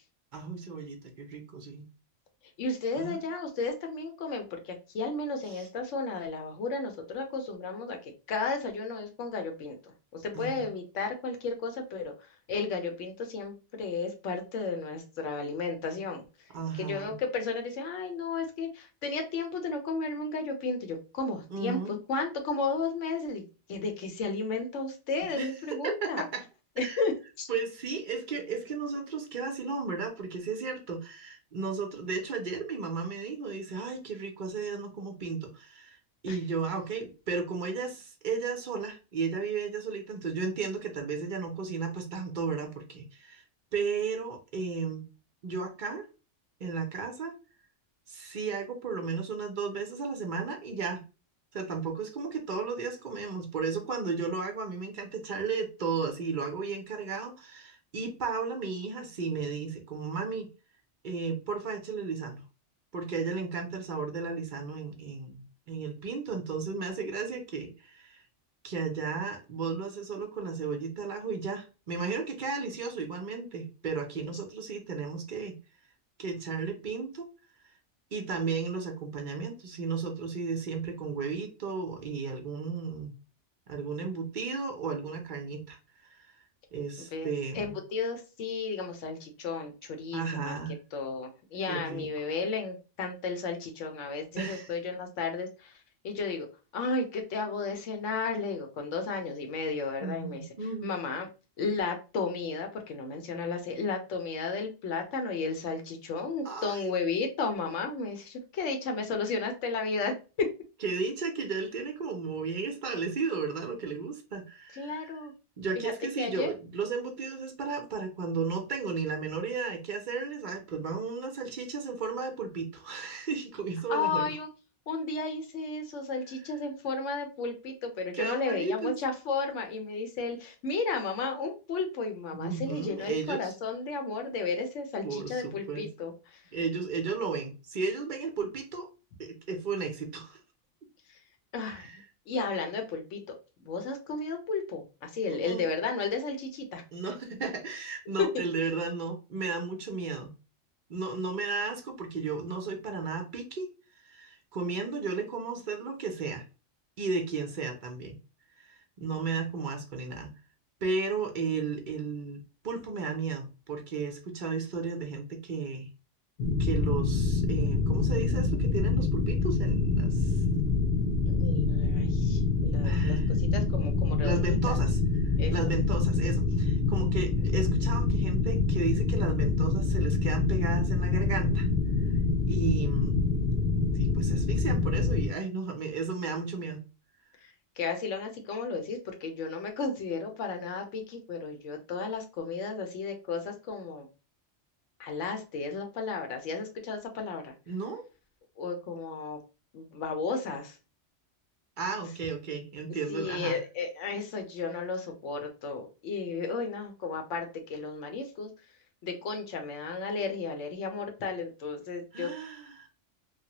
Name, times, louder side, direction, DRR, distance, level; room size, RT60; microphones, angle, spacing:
voice 1, 0.3-1.9 3.0-3.3 5.5-5.6 10.3-10.7 16.5-17.2 21.5-21.9 25.4-26.4 26.8-27.0 27.5-36.0 36.2-43.4 43.7-45.1 45.4-46.1 46.6-47.3 48.1-51.0 51.5-60.5 61.0-62.4 62.9-68.2 68.6-75.6 76.2-77.3 78.1-83.1 83.7-85.8 86.1-86.3 86.7-87.8 90.1-90.8 91.7-92.1 94.4-94.7 100.0-100.9 106.4-106.9 110.8-115.2 115.6-124.3 128.1-128.9 132.3-133.5 135.0-135.9 136.5-138.9 139.2-140.4 141.7-142.0 145.2-145.6 146.9-150.3 150.9-153.7 154.0-156.5 157.0-158.2 158.6-160.3 160.8-165.9 166.6-170.4 172.8-173.3 174.2-181.7 182.5-183.2 183.7-186.8 197.7-198.1 201.8-203.6 212.1-212.9, right 5 dB, 50° right, 4 dB, 0.6 m, -34 dB
voice 2, 2.6-16.2 16.7-26.2 26.8-27.5 36.3-36.4 87.1-87.3 87.5-90.6 90.9-95.7 96.0-96.5 96.7-100.5 100.8-101.3 101.6-110.5 114.7-115.3 115.7-115.9 116.2-116.5 123.9-124.5 124.9-136.4 141.5-141.9 142.3-146.8 148.2-148.4 171.3-174.8 175.4-175.5 187.4-194.1 195.0-197.5 198.6-199.4 199.7-200.8 203.1-208.5 209.0-212.3, left 4 dB, 90° left, 4 dB, 1.0 m, -33 dB
sound 1, 166.4-185.3, left 4 dB, 60° left, 0.8 m, -26 dB
3.2 x 2.1 x 2.8 m, 0.31 s
omnidirectional pair, 1.2 m